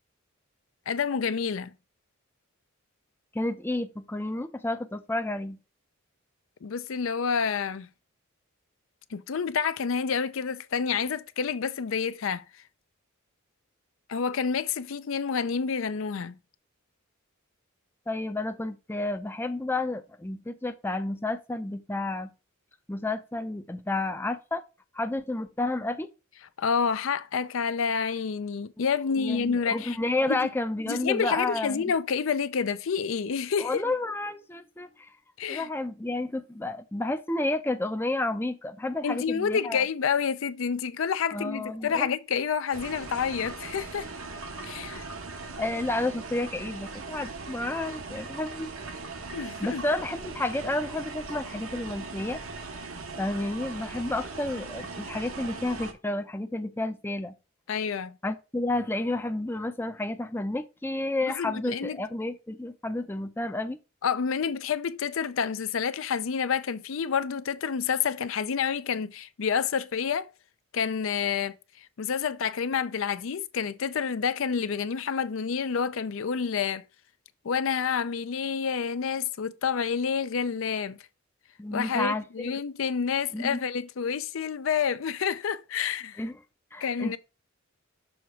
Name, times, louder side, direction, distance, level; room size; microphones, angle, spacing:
voice 1, 0.9-1.7 6.6-7.9 9.1-12.4 14.1-16.3 26.6-30.0 30.3-30.5 30.9-33.8 35.4-35.7 39.0-44.1 44.6-45.1 49.3-49.8 57.7-58.2 61.2-62.0 64.0-70.3 70.7-76.8 77.4-81.0 81.7-86.2 86.8-87.2, left 6 dB, 65° left, 0.5 m, -28 dB
voice 2, 3.3-5.6 18.1-22.3 22.9-24.6 24.9-26.1 29.2-31.8 33.6-35.1 35.5-39.8 41.3-42.1 44.9-45.1 45.6-48.7 49.2-49.3 49.6-52.4 53.2-57.3 58.2-63.8 81.6-82.6 83.3-83.6 86.2-86.3 86.7-87.2, left 2 dB, 10° left, 0.5 m, -31 dB
sound 1, 42.7-55.9, right 3 dB, 75° right, 1.2 m, -39 dB
6.5 x 3.4 x 5.7 m
head